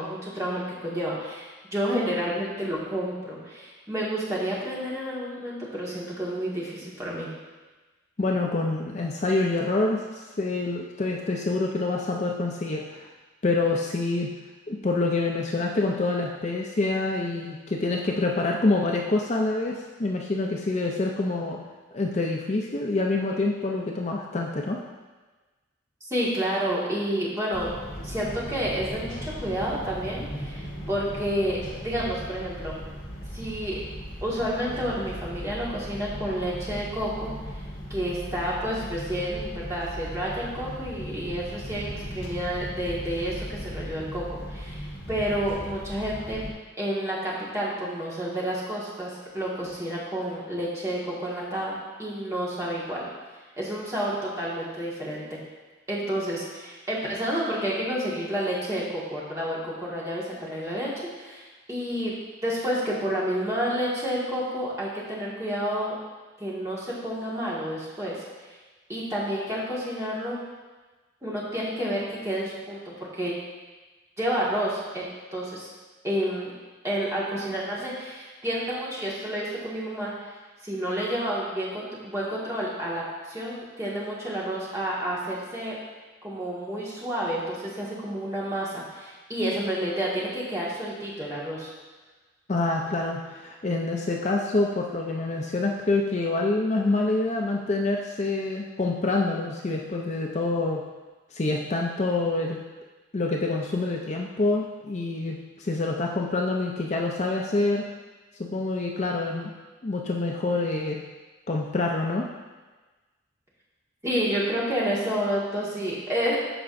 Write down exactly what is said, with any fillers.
mucho trabajo el que conlleva. Yo generalmente lo compro. Me gustaría aprender en algún momento, pero siento que es muy difícil para mí. Bueno, con ensayo y error sí, estoy, estoy seguro que lo vas a poder conseguir. Pero si, por lo que me mencionaste con toda la especia y que tienes que preparar como varias cosas a la vez, me imagino que sí debe ser como entre difícil y al mismo tiempo algo que toma bastante, ¿no? Sí, claro, y bueno, siento que es de mucho cuidado también, porque, digamos, por ejemplo, si usualmente, bueno, mi familia lo cocina con leche de coco, que está pues recién, ¿verdad? Se raya el coco y, y es recién exprimida de, de eso que se rayó el coco. Pero mucha gente en la capital, por no ser de las costas, lo cocina con leche de coco enlatada y no sabe igual. Es un sabor totalmente diferente. Entonces, empezando porque hay que conseguir la leche de coco, ¿verdad? O el coco rallado y sacarle la leche. Y después que por la misma leche del coco hay que tener cuidado que no se ponga malo después. Y también que al cocinarlo uno tiene que ver que quede en su punto, porque lleva arroz. Entonces, em, el- al cocinarse tiende mucho, y esto lo he visto con mi mamá, si no le lleva bien contr- buen control a la cocción, tiende mucho el arroz a, a hacerse como muy suave, entonces se hace como una masa. Y esa no es la idea, tiene que quedar sueltito el arroz. Ah, claro. En ese caso, por lo que me mencionas, creo que igual no es mala idea mantenerse comprando, ¿no? Si después de todo, si es tanto el- lo que te consume de tiempo y si se lo estás comprando a alguien que ya lo sabe hacer, supongo que, claro, es mucho mejor eh, comprarlo, ¿no? Sí, yo creo que en este momento sí. Eh,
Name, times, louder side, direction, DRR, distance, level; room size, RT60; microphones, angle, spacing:
voice 1, 0.0-7.3 26.1-27.7 28.0-32.8 33.3-33.8 34.2-37.6 37.9-46.5 46.8-51.7 52.0-53.1 53.6-55.4 55.9-60.9 61.2-61.4 61.7-62.1 62.4-65.9 66.4-68.2 68.9-70.4 71.2-73.3 74.2-75.7 76.0-76.5 76.8-80.3 80.6-85.7 86.2-91.7 114.0-116.4, equal, 15° right, -7 dB, 1.7 m, -30 dB
voice 2, 8.2-13.1 13.4-14.3 14.7-21.6 21.9-24.8 92.5-100.8 101.3-102.6 103.1-107.9 108.4-109.5 109.8-111.0 111.5-112.3, left 2 dB, 35° left, 0 dB, 0.5 m, -26 dB
sound 1, 27.5-46.5, equal, 65° left, 1.7 m, -37 dB
14.0 x 5.0 x 2.6 m, 1.3 s
head